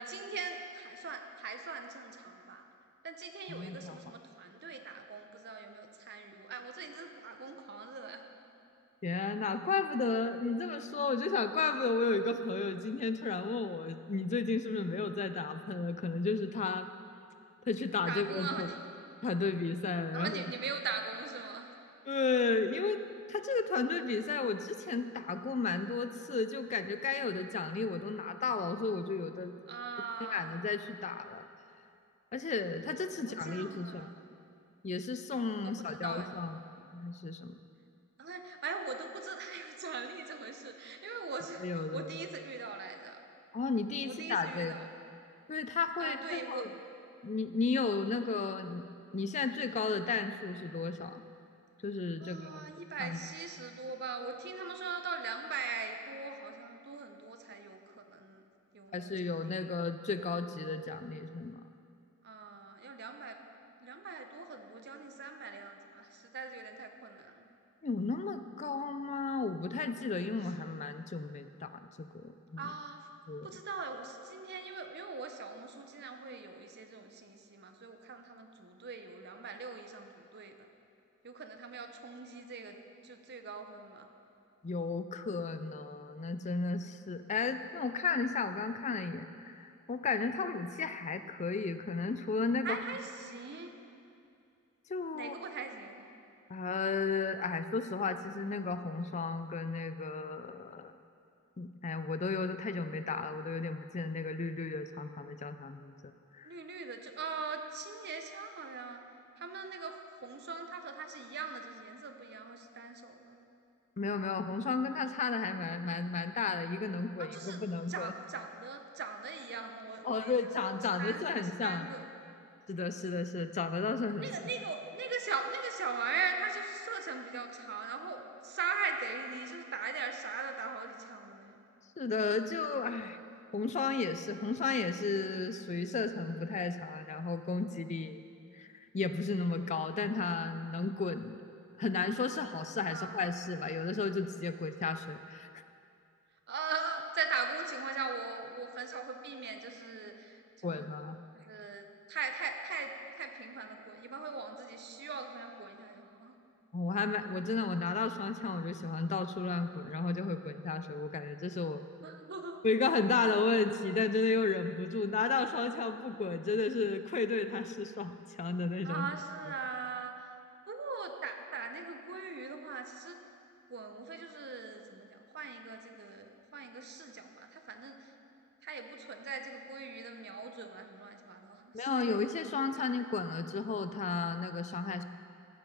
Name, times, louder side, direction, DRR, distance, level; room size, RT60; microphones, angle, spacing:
voice 1, 0.0-2.6 3.0-8.2 18.1-19.0 20.1-21.7 29.7-30.6 33.2-34.1 35.6-35.7 36.0-36.3 38.2-43.2 44.0-44.9 46.0-46.8 52.2-58.4 58.7-59.6 62.2-63.4 63.8-67.4 72.6-73.1 73.4-80.7 81.2-82.8 83.0-84.1 92.6-93.7 95.1-96.1 106.4-109.0 109.4-113.4 117.2-117.6 117.9-120.3 121.0-122.0 124.2-131.6 142.9-143.3 146.5-150.9 151.3-152.9 153.2-156.3 162.0-162.6 168.8-170.1 170.7-173.2 173.7-182.1, right 5 dB, 50° right, 6 dB, 0.8 m, -40 dB
voice 2, 3.5-4.0 9.0-16.9 17.7-18.7 19.2-20.4 22.1-23.0 23.3-29.6 30.2-31.4 32.3-34.1 34.8-36.6 36.9-37.5 41.6-42.1 43.5-44.8 45.5-46.7 47.2-48.8 49.1-51.2 51.8-52.7 53.0-53.3 58.9-61.6 67.8-72.7 73.3-73.5 84.6-92.8 94.9-95.3 96.5-100.9 101.6-106.5 114.0-118.1 120.0-121.9 122.7-124.3 132.0-133.2 133.5-138.2 138.5-141.4 141.8-145.5 150.6-151.2 156.7-161.8 162.6-169.1 181.7-185.0, left 4 dB, 35° left, 11 dB, 0.4 m, -33 dB
14.5 x 6.9 x 5.4 m, 2.5 s
head